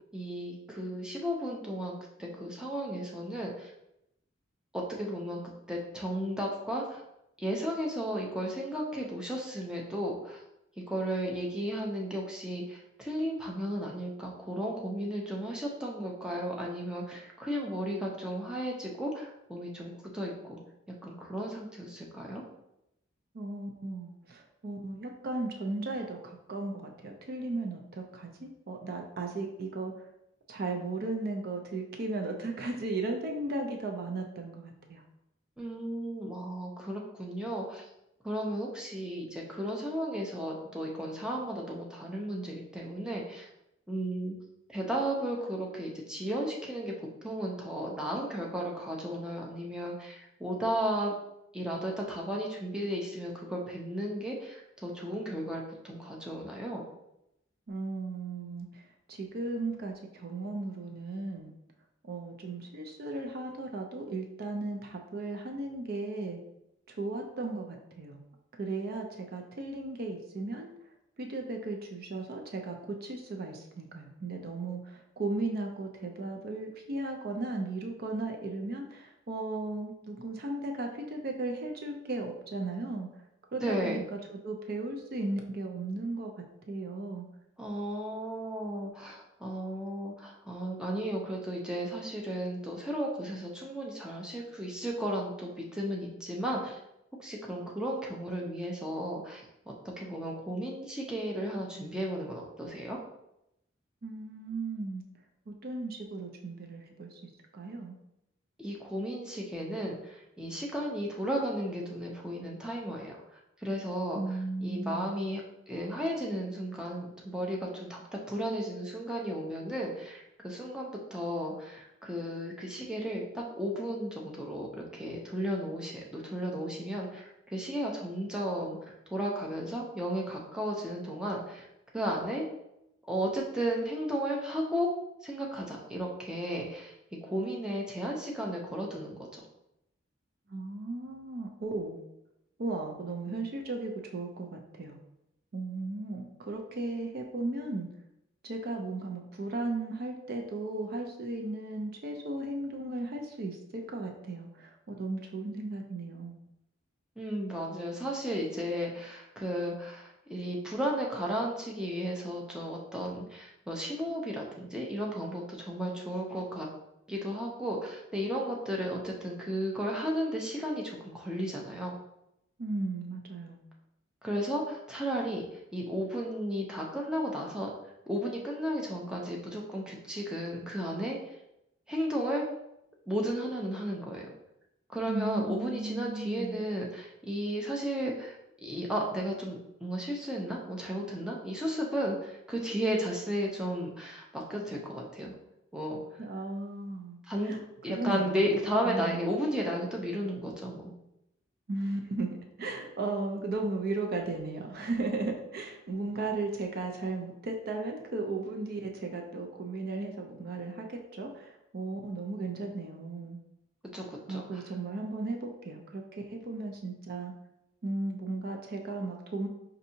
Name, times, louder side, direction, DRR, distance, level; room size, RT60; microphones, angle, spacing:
voice 1, 0.1-3.7 4.7-5.4 5.7-7.0 7.4-10.4 10.8-20.6 21.0-22.4 35.6-37.8 38.2-43.5 43.9-44.3 44.7-51.1 51.5-56.8 83.5-84.1 87.6-96.8 97.2-103.0 108.6-113.2 113.6-115.4 115.7-128.8 129.1-131.7 131.9-132.5 133.1-134.9 135.2-136.9 137.2-139.4 157.2-166.7 167.1-172.0 174.2-175.4 175.7-177.7 178.1-181.2 181.9-182.4 183.1-184.3 184.9-188.4 188.6-195.4 195.7-196.0 197.3-197.6 197.8-200.9 213.9-214.7, equal, 5° right, -2 dB, 0.5 m, -34 dB
voice 2, 23.3-30.1 30.5-35.0 57.7-61.5 62.0-66.4 66.9-68.2 68.5-70.7 71.2-83.1 83.5-87.3 104.0-105.0 105.5-107.2 107.5-108.0 114.1-115.2 140.5-142.0 142.6-145.0 145.5-147.9 148.4-156.4 172.6-173.6 185.1-186.6 196.2-197.2 197.4-197.6 197.9-198.5 198.8-199.3 201.7-202.3 202.6-213.4 214.3-217.3 217.8-219.5, right 2 dB, 55° right, 3 dB, 0.5 m, -36 dB
5.3 x 2.7 x 2.7 m, 0.83 s
head